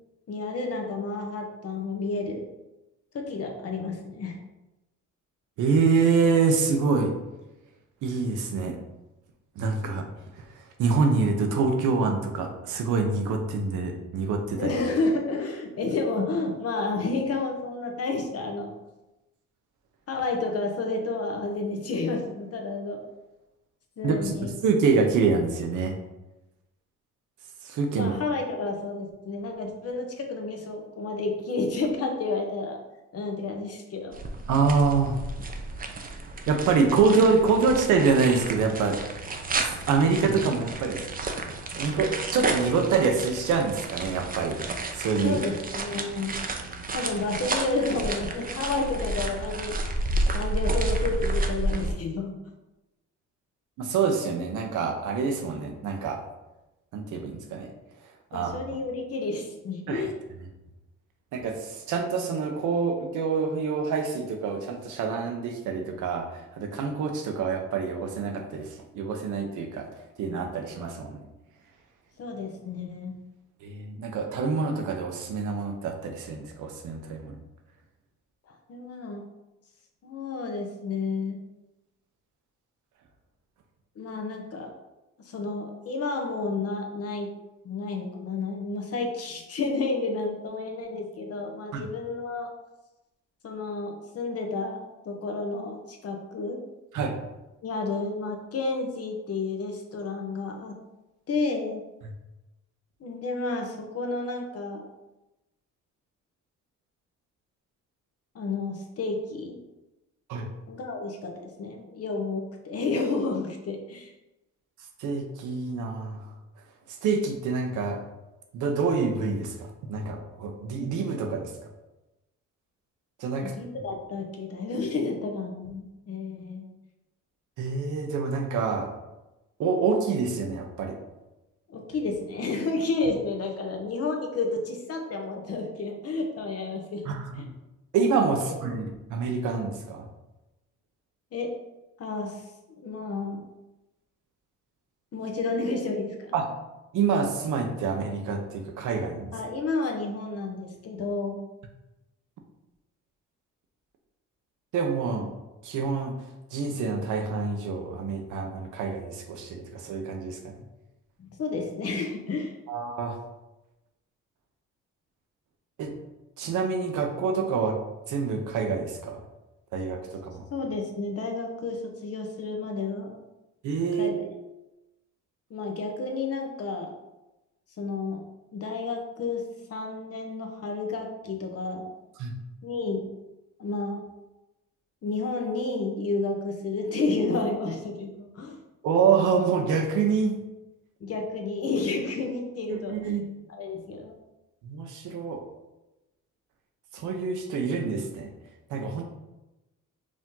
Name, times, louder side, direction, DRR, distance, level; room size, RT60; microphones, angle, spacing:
voice 1, 0.3-2.5 3.1-4.4 14.6-18.8 20.1-23.0 24.0-24.5 27.9-32.8 33.1-34.2 45.2-46.4 46.9-49.9 50.3-52.4 58.3-60.1 72.2-73.2 78.7-79.3 80.0-81.4 84.0-84.7 85.2-87.3 87.6-92.5 93.4-96.6 97.6-100.7 101.3-101.8 103.0-104.8 108.3-109.6 110.7-114.1 123.4-126.7 131.7-137.1 137.3-137.4 141.3-141.5 142.0-142.4 142.8-143.4 145.1-146.4 149.3-151.5 161.2-162.5 170.5-173.2 174.0-174.3 175.5-176.9 177.8-178.2 178.5-179.4 179.7-181.8 182.6-183.1 183.6-184.0 185.0-188.6 191.0-193.1 193.5-194.1, left 3 dB, 50° left, 2 dB, 0.9 m, -31 dB
voice 2, 5.6-7.1 8.0-8.8 9.6-10.0 10.8-14.7 24.0-24.3 24.6-26.0 27.6-28.1 34.5-35.2 36.5-39.0 39.9-41.0 41.8-44.6 44.9-45.4 53.8-56.2 56.9-57.7 58.3-58.5 59.9-60.1 61.3-66.3 66.5-68.7 68.9-69.9 70.2-71.2 73.6-77.4 91.7-91.9 96.9-97.1 110.3-110.5 115.0-116.2 117.0-118.0 118.5-121.5 123.2-123.5 127.6-128.9 129.6-131.0 137.1-137.4 137.9-140.1 146.3-146.5 146.9-149.3 154.7-155.3 155.6-156.1 156.5-160.6 162.7-163.2 165.8-165.9 166.4-167.8 168.1-169.2 169.7-170.4 173.6-174.1 182.2-182.3 188.8-190.4 192.7-193.3 194.6-195.4 196.9-198.3 198.7-199.0, right 5 dB, 80° right, 4 dB, 0.8 m, -26 dB
sound 1, 34.1-51.9, right 2 dB, 30° right, 0.6 m, -31 dB
4.9 x 2.7 x 3.7 m, 0.99 s
cardioid pair, 90°, 30 cm